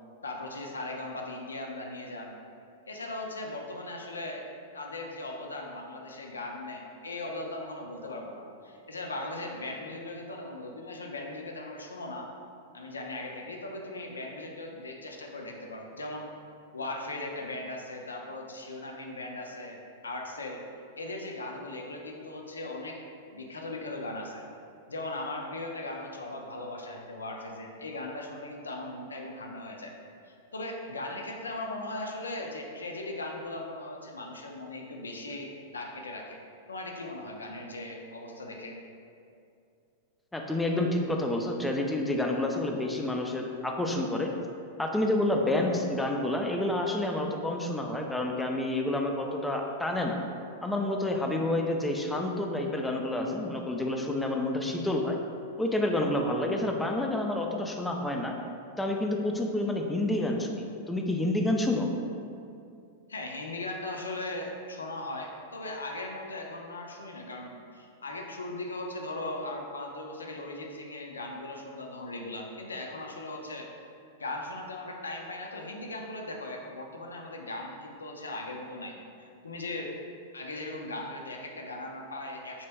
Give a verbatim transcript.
তারপর হচ্ছে সারেগামা ইন্ডিয়া আমরা নিয়ে যান, এছাড়া হচ্ছে বর্তমানে আসলে তাদের যে অবদান বাংলাদেশের গান নেয় এই অবদান আমরা বলতে পারবো। এছাড়া বাংলাদেশের ব্যান্ড মিউজিক কিন্তু তুমি আসলে ব্যান্ড মিউজিক তেমন শোনো না আমি জানি আগে থেকে, তবে তুমি ব্যান্ড মিউজিক চেষ্টা করে দেখতে পারো। যেমন ওয়ারফেয়ার একটা ব্যান্ড আছে, তারপর হচ্ছে শিওনামিন ব্যান্ড আছে, আর্টসেল, এদের যে গানগুলো এগুলো কিন্তু হচ্ছে অনেক বিখ্যাত বিখ্যাত গান আছে। যেমন আমার প্রিয় একটা গান হচ্ছে অবাক ভালোবাসা, এই গানটা শুনে কিন্তু আমার মনটা একটু ঠান্ডা হয়ে যায়। তবে গানের ক্ষেত্রে আমার মনে হয় আসলে যে ট্র্যাজেডি গানগুলো হচ্ছে মানুষের মনে একটু বেশি দাগ কেটে রাখে। তোমার কি মনে হয় গানের যে অবস্থা দেখে? হ্যাঁ, তুমি একদম ঠিক কথা বলছো। ট্র্যাজেডির যে গানগুলো আছে ওগুলো বেশি মানুষের আকর্ষণ করে। আর তুমি যে বললা ব্যান্ড গানগুলো, এগুলো আসলে আমার অত কম শোনা হয়, কারণ কি আমি এগুলো আমাকে অতটা টানে না। আমার মূলত এই হাবিব ওয়াহিদের যে শান্ত টাইপের গানগুলো আছে, মনে করো যেগুলো শুনলে আমার মনটা শীতল হয়, ওই টাইপের গানগুলো ভালো লাগে। এছাড়া বাংলা গান আমার অতটা শোনা হয় না। তো আমি কিন্তু প্রচুর পরিমাণে হিন্দি গান শুনি। তুমি কি হিন্দি গান শুনো? হ্যাঁ, হিন্দি গানটা আসলে শোনা হয়, তবে আগের মতো এখন আর শুনি না। কারণ আগের শুরুর দিকে হচ্ছে ধরো আমি পাঁচ দশ বছর আগে অরিজিৎ সিং এর গানগুলো শুনতাম তখন রেগুলার, কিন্তু এখন আসলে হচ্ছে গান শোনার তেমন একটা টাইম পাই না। তো হিন্দি গানগুলো দেখো এখন বর্তমানে আমাদের গান কিন্তু হচ্ছে আগের মতো নাই। তুমি যে আগে যেরকম গান হইতো, এক একটা গান আমরা প্রায় একশো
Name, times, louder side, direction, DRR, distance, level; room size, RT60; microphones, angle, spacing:
voice 1, 0.2-2.3 2.9-4.4 4.7-12.3 12.7-16.3 16.7-20.6 21.0-23.0 23.3-24.4 24.9-29.9 30.2-36.4 36.7-38.8 63.1-73.7 74.2-80.0 80.3-82.7, left 2 dB, 85° left, 1 dB, 0.4 m, -38 dB
voice 2, 40.3-44.3 44.8-50.2 50.6-55.2 55.6-58.4 58.8-61.9, left 1 dB, 5° left, 1 dB, 0.3 m, -29 dB
2.9 x 2.2 x 3.3 m, 2.5 s
figure-of-eight pair, 100°, 0 cm